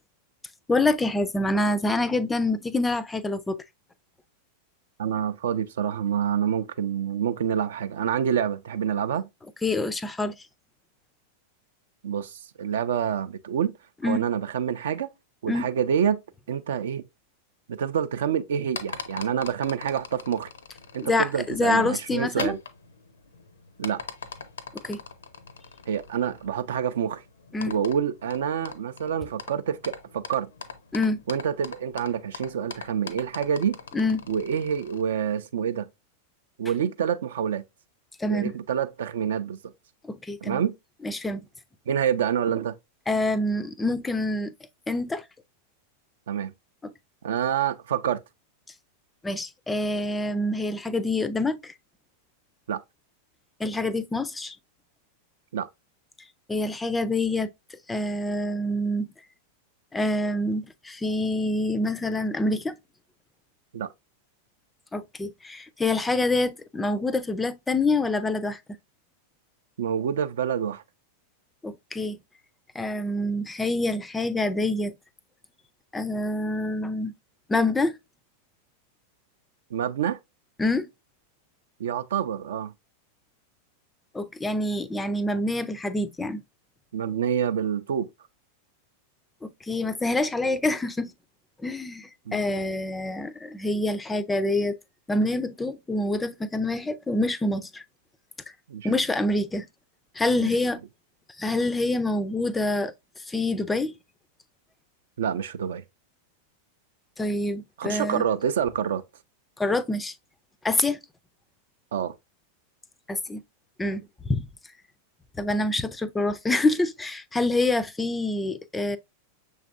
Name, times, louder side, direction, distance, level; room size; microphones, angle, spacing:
voice 1, 0.7-3.6 9.6-10.3 14.0-14.2 15.5-15.7 21.0-22.6 24.7-25.0 27.5-27.7 30.9-31.2 33.9-34.2 38.2-38.5 40.0-40.6 41.0-41.4 43.1-44.5 44.9-45.2 46.8-46.9 49.2-51.7 53.6-54.6 56.5-57.5 57.9-59.1 59.9-62.7 64.9-68.6 71.6-72.2 72.7-74.9 75.9-77.1 77.5-77.9 80.6-80.9 84.1-86.4 89.4-91.1 91.6-94.8 95.1-97.8 98.8-99.7 100.2-100.8 101.4-102.9 103.3-104.0 107.2-108.2 109.6-110.1 110.6-111.0 113.1-113.4 113.8-114.5 115.4-119.0, left 2 dB, 10° left, 0.4 m, -26 dB
voice 2, 5.0-9.3 12.0-13.7 14.0-15.1 15.4-16.2 16.5-17.0 17.7-20.5 20.9-22.6 23.8-24.0 25.9-27.2 27.7-30.5 31.3-33.8 34.3-35.9 36.6-37.6 38.3-39.6 40.4-40.8 41.9-42.7 46.3-46.5 47.2-48.2 52.7-52.8 55.5-55.7 63.7-63.9 69.8-70.8 79.7-80.2 81.8-82.7 86.9-88.1 92.3-92.5 98.7-98.9 100.4-100.5 105.2-105.8 107.8-109.0 111.9-112.1, right 8 dB, 60° right, 0.4 m, -27 dB
sound 1, 18.5-35.0, left 6 dB, 70° left, 0.6 m, -42 dB
6.4 x 3.3 x 2.4 m
figure-of-eight pair, 90°, 0 cm